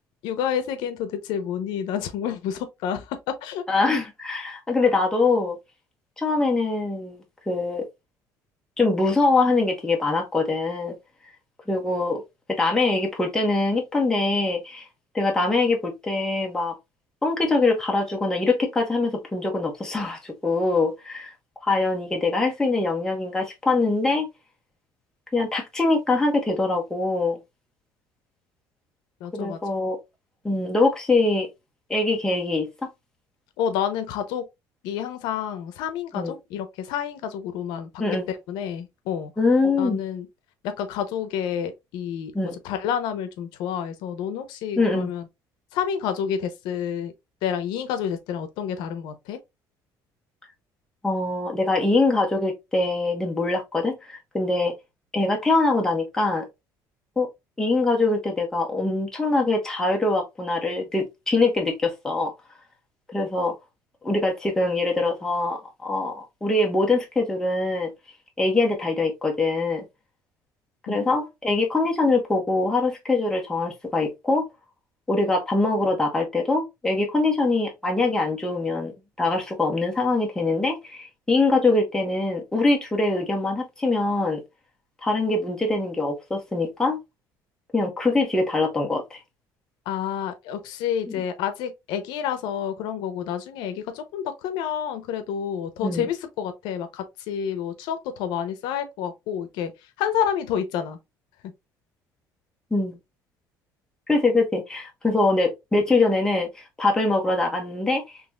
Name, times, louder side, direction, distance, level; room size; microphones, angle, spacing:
voice 1, 0.2-3.6 29.2-29.6 33.6-34.5 34.8-37.9 38.3-39.3 39.8-40.3 40.6-45.2 45.7-47.1 47.4-49.4 70.9-71.0 89.9-99.7 100.0-101.0, left 8 dB, 85° left, 0.6 m, -29 dB
voice 2, 3.7-5.6 6.2-7.8 8.8-10.9 11.7-12.2 12.5-14.8 15.1-16.7 17.2-21.3 21.6-24.3 25.3-27.4 29.3-30.0 30.4-31.5 31.9-32.7 36.1-36.3 38.0-38.2 39.4-40.0 42.3-42.6 44.8-45.1 51.0-54.7 55.1-56.4 57.2-57.3 57.6-62.3 63.1-63.5 64.0-67.9 68.4-69.8 70.9-74.5 75.1-78.9 79.2-84.4 85.0-87.0 87.7-89.2 91.1-91.2 95.8-96.0 102.7-102.9 104.1-108.2, left 3 dB, 10° left, 1.0 m, -23 dB
3.9 x 2.9 x 2.3 m
cardioid pair, 145°, 7 cm